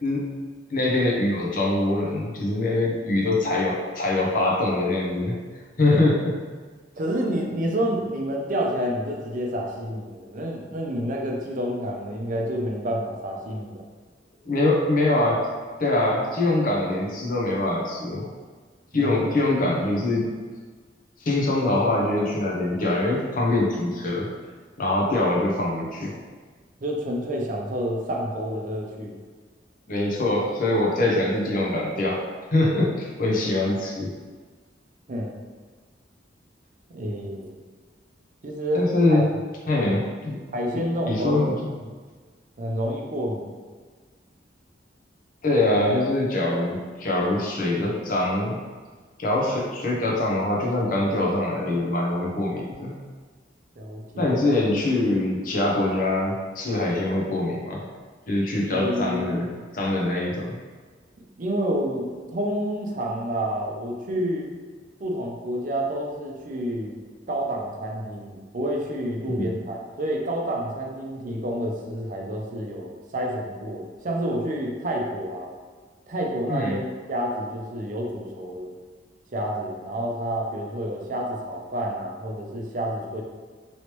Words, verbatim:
嗯，那边的鱼有装涡轮，就是那边鱼都柴油柴油发动的这样子。可是你你说你们钓起来你就直接撒西米了，那那你那个基隆港的应该就没办法撒西米了。没有没有啊，对啊，基隆港连吃都没办法吃。基隆基隆港就是轻松的话，就是去那边钓，因为方便停车，然后钓了就放回去。就纯粹享受上钩的乐趣。没错，所以我最喜欢去基隆港钓，我也喜欢吃。嗯，诶，其但是，实海嗯，海鲜这你种东说西很容易过敏。对啊，就是假如假如水比较脏，假如水水比较脏的话，就算刚钓上来，也蛮容易过敏的。了解。那你之前去其他国家吃海鲜会过敏吗？就是去比较脏的诶，脏的那一种。因为我通常啊，我去不同国家都是去高档餐厅，不会去路边嗯摊，所以高档餐厅提供的食材都是有筛选过的。像是我去泰国啊，泰国那嗯边虾子就是有煮熟的虾子，然后它比如说有虾子炒饭啊，或者是虾子炖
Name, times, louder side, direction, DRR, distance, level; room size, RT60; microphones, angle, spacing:
voice 1, 0.7-5.4 5.8-6.3 14.4-15.4 15.8-18.3 18.9-20.3 21.2-24.3 24.8-26.2 29.9-32.2 32.5-34.1 38.7-39.3 39.7-40.4 41.1-41.7 45.4-48.6 49.2-52.9 54.2-57.9 58.3-59.5 59.7-60.6 69.3-69.5 76.5-76.8, left 2 dB, 50° left, -2 dB, 0.7 m, -23 dB
voice 2, 7.0-13.8 18.9-19.3 26.8-29.1 35.1-35.3 36.9-37.6 38.4-38.8 39.1-39.2 39.8-40.0 40.5-41.5 41.8-41.9 42.6-43.5 53.8-54.4 58.7-59.5 61.4-64.5 65.0-66.9 67.3-75.5 76.1-76.8 77.1-78.7 79.3-83.2, equal, 45° right, 0 dB, 0.5 m, -29 dB
3.1 x 3.1 x 3.0 m, 1.5 s
head